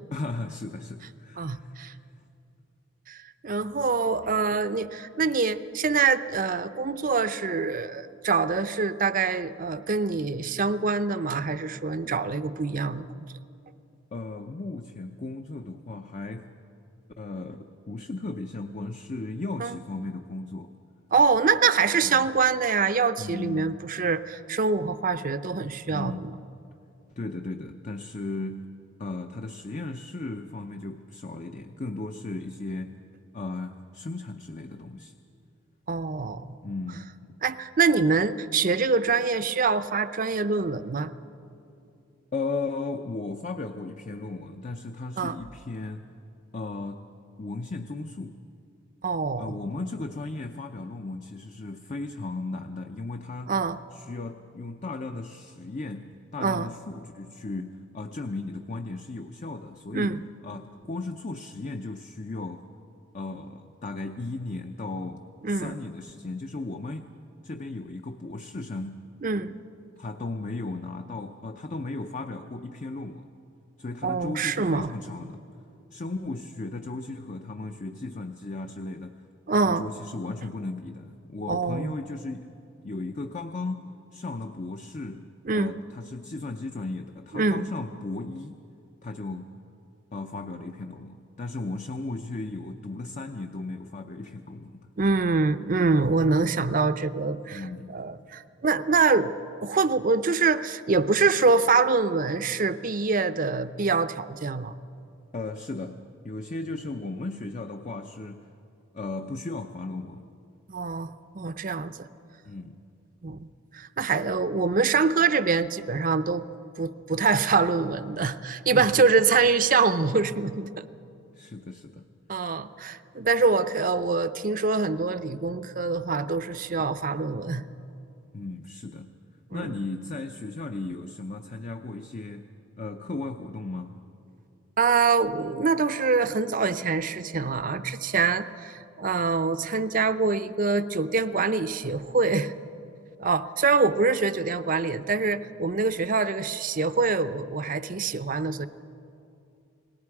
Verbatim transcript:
是的，是的。啊。然后，呃，你那你现在，呃，工作是找的是大概，呃，跟你相关的吗？还是说你找了一个不一样的工作？呃，目前工作的话还呃不是特别相关，是药企嗯。方面的工作。哦，那那还是相关的呀，药企里面不嗯是生物和化学都很需要的吗？嗯，对的对的，但是呃，它的实验室方面就少了一点，更多是一些呃生产之类的东西。哦，嗯。哎，那你们学这个专业需要发专业论文吗？呃，我发表过一篇论文，但是它是一啊。篇呃文献综述。呃，我哦。们这个专业发表论文其实是非常难的，因为它嗯。需要用大量的实验、大量的数嗯。据去呃证明你的观点是有效的，所以嗯。呃，光是做实验就需要呃大概一年到三年嗯。的时间。就是我们这边有一个博士生，嗯。他都没有拿到，呃，他都没有发表过一篇论文，所以他的哦，周期是非是吗？常长的。生物学的周期和他们学计算机啊之类的，呃，周期是嗯。完全不能比的。我朋友哦。就是有一个刚刚上了博士，呃，他嗯。是计算机专业的，他刚上嗯。博一，他就呃发表了一篇论文，但是我生物却有读了三年都没有发表一篇论文的。嗯嗯，我能想到这个，嗯。呃，那那会不会就是也不是说发论文是毕业的必要条件了？呃，是的，有些就是我们学校的话是，呃，不需要发论文。哦哦，这样子。嗯。嗯，那还呃，我们商科这边基本上都不不太发论文的，一般就是参与项目什么的。是的，是的。嗯，但是我可我听说很多理工科的话都是需要发论文。嗯，是的。那你嗯。在学校里有什么参加过一些呃课外活动吗？啊，那都是很早以前事情了啊。之前，呃，我参加过一个酒店管理协会。哦，虽然我不是学酒店管理的，但是我们那个学校这个协会我我还挺喜欢的，所以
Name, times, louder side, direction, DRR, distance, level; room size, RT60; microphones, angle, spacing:
voice 1, 0.1-1.9 14.1-16.5 17.2-20.7 22.1-22.3 23.2-23.8 25.9-26.3 27.2-28.7 29.0-33.0 33.3-35.1 36.6-37.4 42.3-46.1 46.5-47.0 47.4-48.4 49.4-53.6 53.9-62.7 63.1-67.1 67.4-69.1 70.0-73.3 73.8-75.5 75.9-79.2 79.6-82.5 82.8-88.6 89.0-89.6 90.1-94.9 97.5-97.9 105.3-106.0 106.2-108.5 108.9-110.2 112.4-112.8 118.7-118.9 121.3-122.1 128.3-129.1 129.5-132.5 132.8-134.0, left 2 dB, 40° left, 6 dB, 0.7 m, -36 dB
voice 2, 1.4-1.9 3.1-13.3 19.6-19.8 21.1-26.3 35.9-36.6 37.4-41.1 45.2-45.4 49.0-49.5 53.5-53.8 56.4-56.7 59.9-60.2 65.4-65.8 69.2-69.6 74.0-74.9 79.5-79.9 81.5-81.9 85.5-85.8 87.3-87.6 95.0-97.6 97.9-99.3 99.6-104.7 110.7-112.1 113.2-113.5 113.7-116.4 116.8-120.7 122.3-127.6 129.5-129.7 134.8-142.5 143.2-148.7, right 4 dB, 45° right, 13 dB, 0.6 m, -25 dB
29.0 x 19.5 x 4.8 m, 2.6 s
head